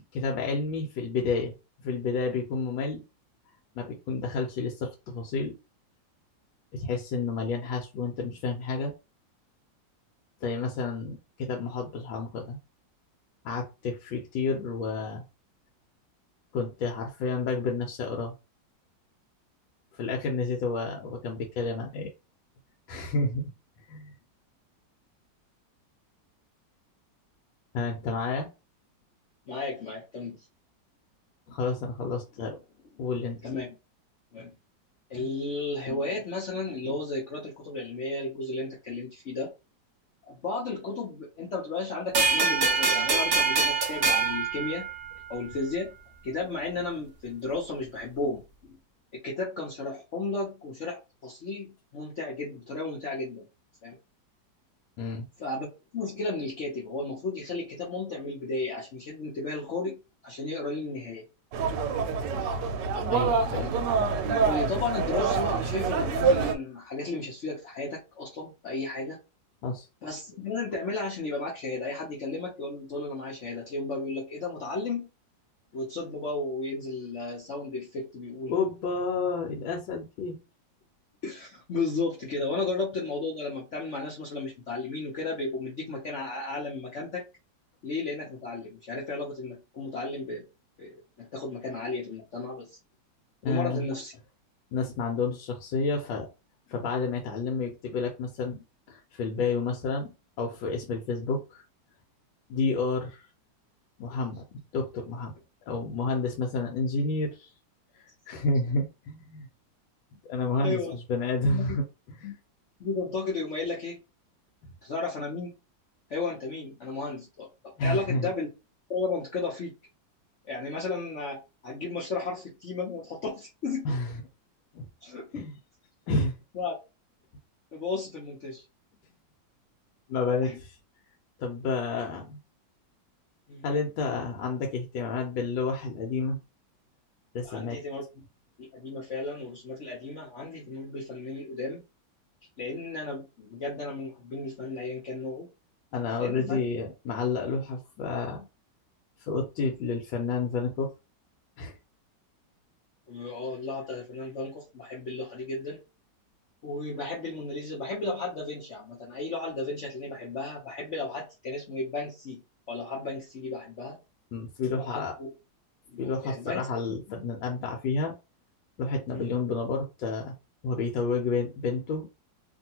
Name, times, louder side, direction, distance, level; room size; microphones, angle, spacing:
voice 1, 0.1-1.5 1.8-3.0 3.7-5.6 6.7-8.9 10.4-12.6 13.4-15.2 16.5-18.3 19.9-22.1 22.9-23.5 23.9-24.1 27.7-28.5 31.5-32.6 33.0-33.4 55.0-55.3 63.1-63.7 69.6-69.9 78.5-80.3 93.4-93.8 94.7-96.3 96.7-101.6 102.5-103.2 104.0-104.4 104.7-105.3 105.7-107.5 108.3-109.5 110.2-112.3 117.8-118.3 123.8-124.1 124.7-124.9 125.3-125.5 126.1-126.4 130.1-130.8 131.4-132.4 133.6-136.4 137.3-137.8 145.9-148.5 149.2-150.9 151.6-151.8 164.3-165.1 166.0-168.1 168.8-170.3 170.6-172.1, left 4 dB, 85° left, 1.4 m, -30 dB
voice 2, 29.5-30.4 33.4-33.7 34.3-34.5 35.1-39.5 40.2-44.9 45.3-46.0 46.2-48.8 49.2-53.5 53.8-54.0 55.4-55.7 55.9-61.2 64.4-69.2 70.0-75.1 75.7-78.5 81.2-87.3 87.8-90.4 90.8-92.8 93.4-94.1 110.6-111.0 111.5-111.8 112.2-112.4 112.8-114.0 114.8-115.5 116.1-117.5 117.8-118.5 118.9-119.7 120.4-123.9 125.0-125.5 126.5-126.7 127.7-128.6 130.4-130.5 133.5-133.6 137.4-138.0 138.6-141.8 142.6-145.5 146.2-146.6 153.1-155.8 156.6-162.4 162.7-164.0 164.8-165.3 165.9-166.7 169.1-169.3, left 3 dB, 55° left, 0.8 m, -34 dB
sound 1, 42.1-45.4, right 4 dB, 55° right, 0.6 m, -25 dB
sound 2, 61.5-66.5, right 4 dB, 75° right, 1.1 m, -26 dB
2.9 x 2.6 x 2.8 m
omnidirectional pair, 2.0 m